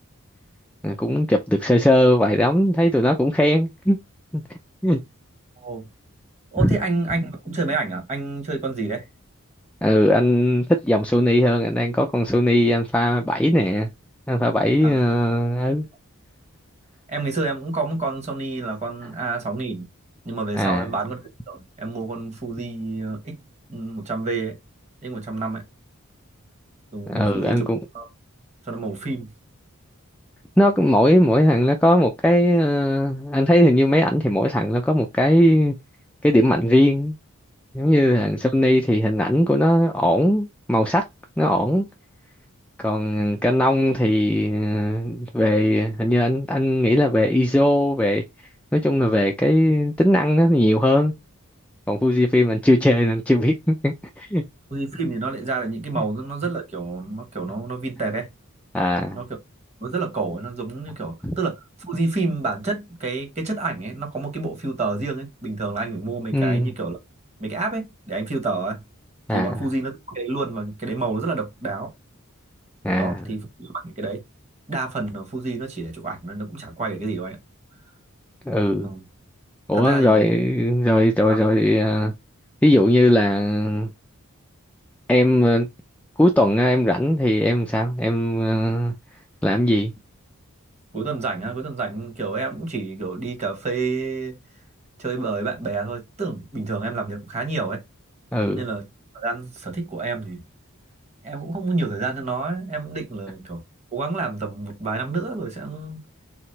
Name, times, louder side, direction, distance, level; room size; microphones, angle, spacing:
voice 1, 0.8-4.0 4.3-4.4 4.8-5.0 6.6-6.7 9.8-13.9 14.3-15.9 20.6-20.9 27.1-27.8 30.6-35.7 36.2-37.2 37.7-41.0 41.4-41.9 42.8-48.2 48.7-51.1 51.9-54.4 56.0-56.1 58.7-59.2 61.2-61.3 66.3-66.7 69.3-69.6 72.8-73.3 78.5-78.9 79.7-82.1 82.6-83.9 85.1-85.7 86.2-88.9 89.4-89.9 98.3-98.6, equal, 5° left, 0.4 m, -19 dB
voice 2, 5.6-5.9 6.5-9.1 14.8-15.1 17.1-19.9 20.2-21.2 21.5-23.4 23.7-24.5 25.0-25.6 26.9-28.1 28.6-29.3 54.7-58.3 59.1-59.3 59.8-67.0 67.4-68.8 69.3-71.9 72.9-74.2 74.7-77.4 78.8-79.0 79.7-80.3 81.3-81.4 90.9-94.4 95.0-97.8 98.5-98.9 99.1-100.4 101.2-103.6 103.9-106.0, right 3 dB, 30° right, 1.2 m, -28 dB
3.5 x 2.9 x 4.4 m
head